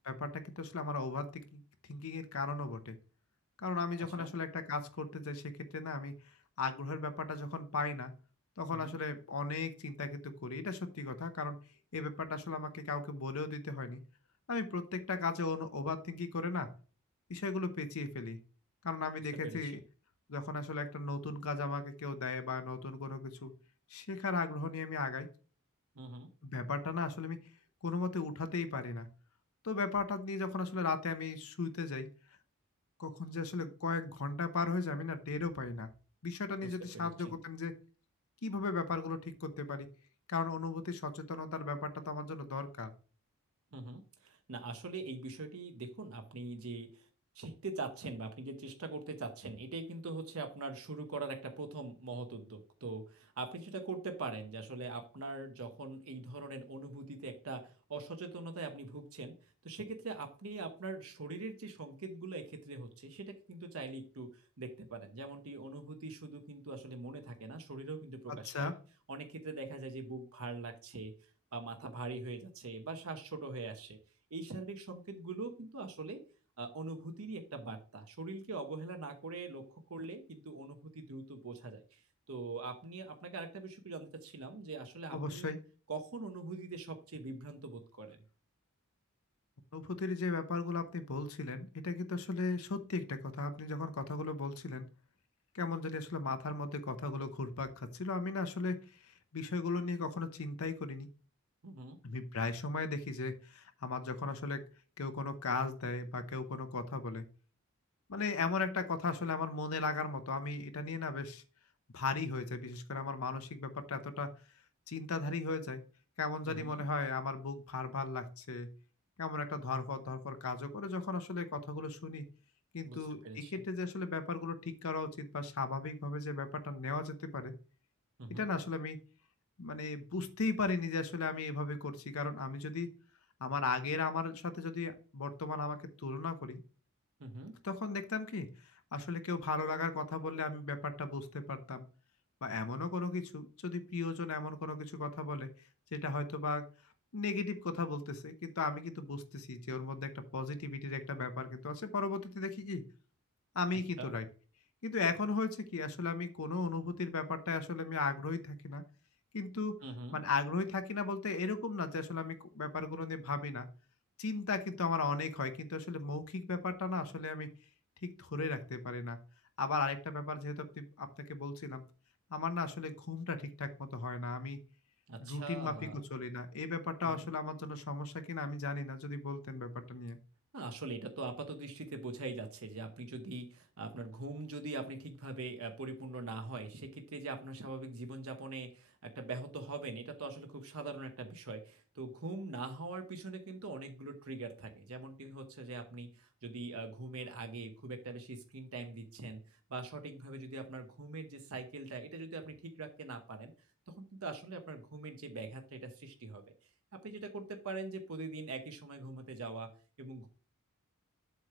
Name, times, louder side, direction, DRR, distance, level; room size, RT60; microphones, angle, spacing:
voice 1, 0.0-1.6 1.9-3.0 3.6-6.1 6.6-8.1 8.6-11.6 11.9-14.0 14.5-16.7 17.3-18.4 18.8-19.8 20.3-23.5 23.9-25.3 26.4-27.4 27.8-29.1 29.6-32.1 33.0-35.9 36.2-37.7 38.4-39.9 40.3-42.9 68.4-68.7 85.1-85.6 89.7-94.8 95.5-98.8 99.3-101.1 102.0-104.6 105.0-107.2 108.1-111.4 111.9-114.3 114.9-115.8 116.2-118.7 119.2-122.2 122.7-127.5 128.4-129.0 129.6-132.9 133.4-136.6 137.6-138.5 138.9-141.8 142.4-145.5 145.9-146.7 147.1-152.8 153.5-154.2 154.8-158.8 159.3-159.8 160.1-163.7 164.2-167.5 168.0-169.2 169.6-171.8 172.3-174.6 175.2-180.2, left 4 dB, 85° left, 9 dB, 0.8 m, -36 dB
voice 2, 19.4-19.8 26.0-26.3 36.9-37.3 43.7-47.0 47.3-59.3 59.6-68.7 69.1-71.1 71.5-74.0 74.3-76.2 76.6-82.0 82.3-85.5 85.9-88.2 101.6-102.0 116.4-116.8 122.8-123.0 123.2-123.6 128.2-128.5 137.2-137.5 154.0-154.1 159.8-160.2 175.1-176.0 177.0-177.3 180.5-203.5 203.9-206.4 206.9-209.7 210.0-210.3, right 3 dB, 85° right, 6 dB, 1.0 m, -43 dB
7.9 x 3.2 x 5.9 m, 0.37 s
head